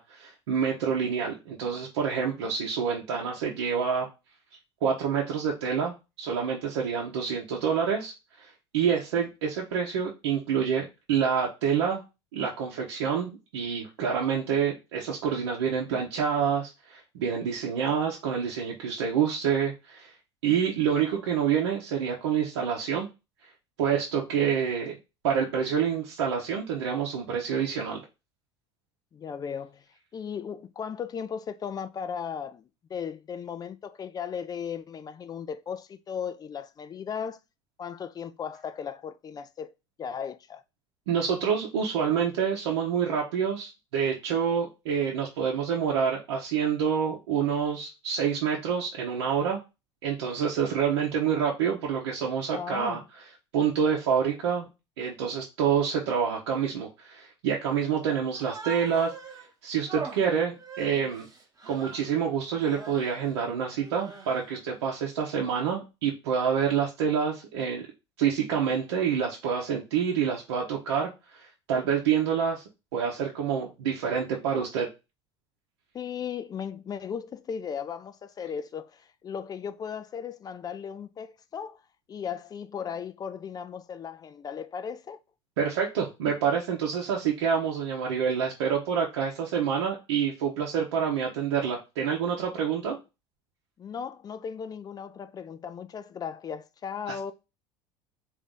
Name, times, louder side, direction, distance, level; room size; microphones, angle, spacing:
voice 1, 0.0-4.1 4.8-8.1 8.4-12.0 12.3-20.1 20.4-23.1 23.8-25.0 25.2-28.0 41.1-49.6 50.0-53.0 53.5-54.7 55.0-59.1 59.6-61.3 61.6-67.9 68.2-72.6 72.9-74.9 85.6-93.0 97.1-97.2, right 7 dB, 70° right, 0.8 m, -27 dB
voice 2, 29.1-29.8 30.1-37.4 37.8-39.7 40.0-40.6 52.5-53.0 75.9-81.8 82.1-85.2 92.8-92.9 93.8-97.3, left 7 dB, 25° left, 0.4 m, -36 dB
Human voice, 58.3-59.5 59.9-62.2 62.6-63.2 63.8-64.5, right 5 dB, 25° right, 1.0 m, -42 dB
3.9 x 2.7 x 3.6 m
figure-of-eight pair, 70°, 14 cm